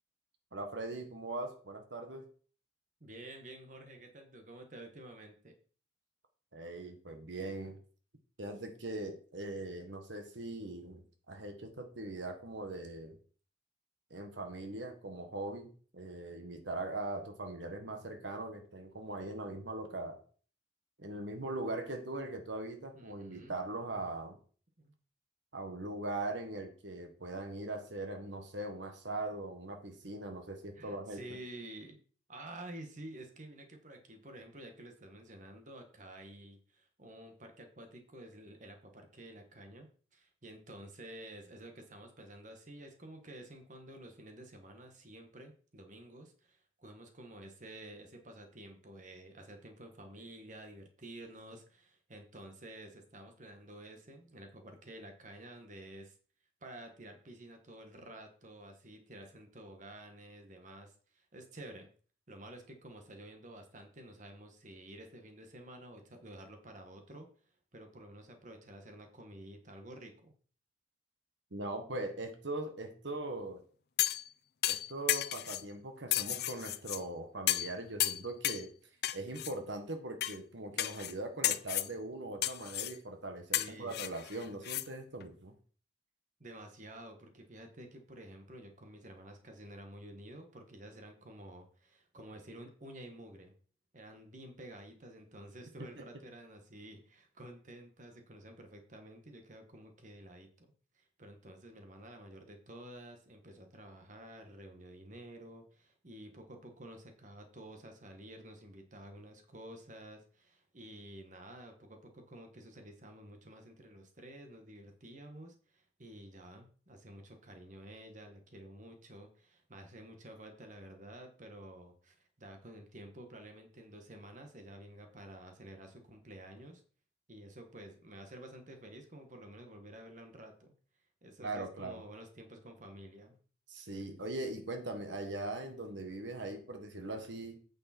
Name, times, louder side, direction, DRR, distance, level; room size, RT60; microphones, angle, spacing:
voice 1, 0.5-2.2 6.5-7.8 8.4-11.0 11.3-13.2 14.1-20.2 21.0-24.4 25.5-31.2 71.5-73.6 74.7-78.7 79.1-85.5 131.4-132.0 133.7-137.6, right 2 dB, 80° right, 6 dB, 1.4 m, -40 dB
voice 2, 3.0-5.5 22.9-23.6 24.8-24.9 30.7-32.0 32.3-56.1 56.6-61.9 62.3-67.3 67.7-70.3 83.5-84.1 85.2-85.3 86.4-93.5 93.9-100.7 100.9-126.8 127.3-130.7 131.2-133.4, right 1 dB, 45° right, 5 dB, 1.4 m, -51 dB
sound 1, 74.0-74.3 74.6-75.6 76.1-77.0 77.5-77.7 78.0-78.7 79.0-79.5 80.2-80.4 80.8-81.1 81.4-81.9 82.4-83.0 83.5-84.9 85.2-85.3, left 14 dB, 60° left, 0.5 m, -33 dB
8.5 x 6.6 x 4.3 m, 0.43 s
head